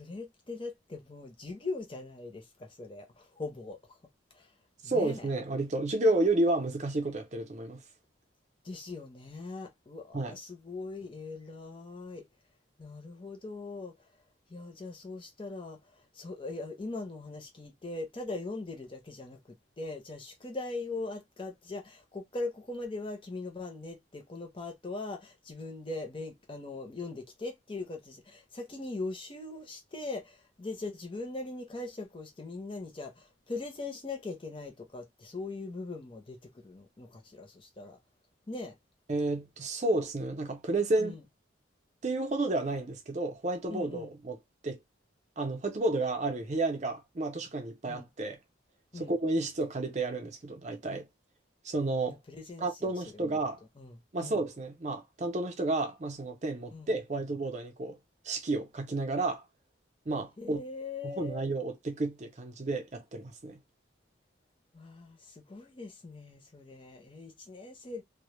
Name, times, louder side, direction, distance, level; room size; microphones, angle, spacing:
voice 1, 0.0-4.0 4.3-4.5 4.8-5.3 8.6-12.3 12.8-14.1 14.5-38.0 38.5-38.8 41.0-41.2 43.7-44.1 47.9-48.1 48.9-49.1 52.1-53.4 53.8-54.4 56.7-56.9 60.4-61.4 64.7-68.0, left 3 dB, 25° left, 0.6 m, -41 dB
voice 2, 4.8-7.8 10.1-10.3 39.1-41.2 42.0-44.4 44.6-44.8 45.4-48.4 49.0-51.1 51.6-52.2 52.6-53.6 54.1-58.0 58.2-59.4 60.1-60.6 61.0-63.6, right 2 dB, 35° right, 0.5 m, -31 dB
2.1 x 2.1 x 3.0 m
head